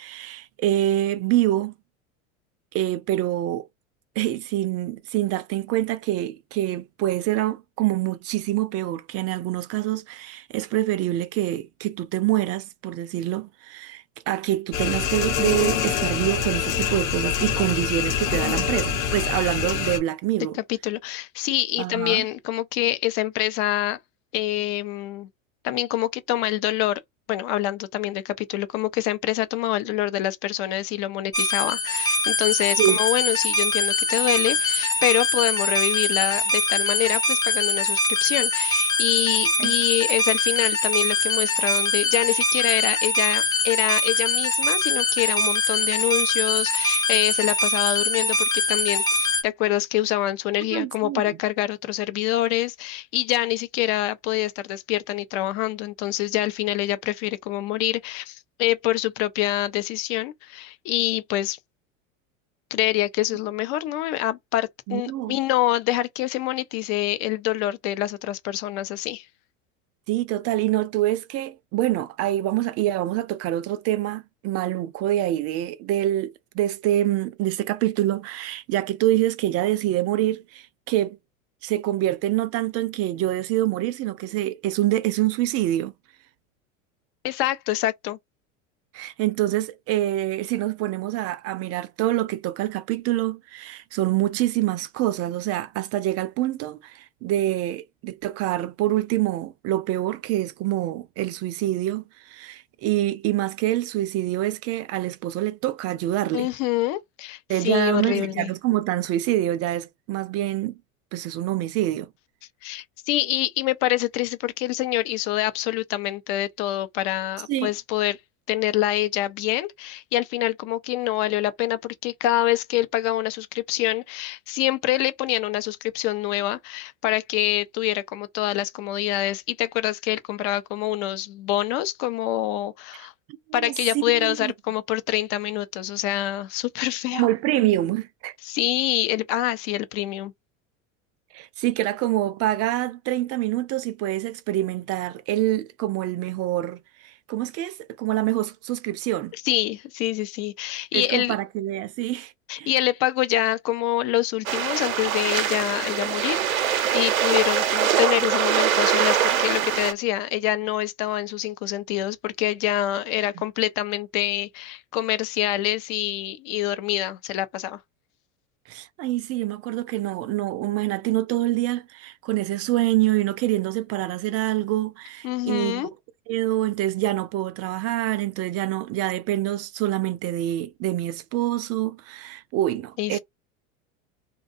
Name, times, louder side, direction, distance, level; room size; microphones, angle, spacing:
voice 1, 0.0-1.7 2.7-3.7 4.2-20.6 21.8-22.3 32.8-33.0 39.6-39.7 50.7-51.4 64.9-65.4 70.1-81.2 81.6-85.9 88.9-106.5 107.5-110.8 111.1-112.1 117.5-117.7 133.5-134.5 137.1-138.3 141.3-149.3 150.9-152.7 168.7-175.8 176.3-183.2, right 14 dB, 40° right, 0.4 m, -26 dB
sound 1, 14.7-20.0, left 8 dB, 75° left, 0.9 m, -25 dB
voice 2, 20.7-24.0 24.3-25.3 25.6-27.0 27.3-61.6 62.7-69.2 87.2-88.2 106.3-108.5 112.6-118.2 118.5-133.1 133.5-137.3 138.4-140.3 149.4-151.3 152.5-167.8 175.2-175.9 183.0-183.2, left 15 dB, 55° left, 0.6 m, -26 dB
sound 2, 31.3-49.4, left 2 dB, 10° left, 0.5 m, -23 dB
sound 3, 154.5-159.9, right 10 dB, 90° right, 0.6 m, -23 dB
2.6 x 2.2 x 2.5 m
hypercardioid pair, 90°, 40 cm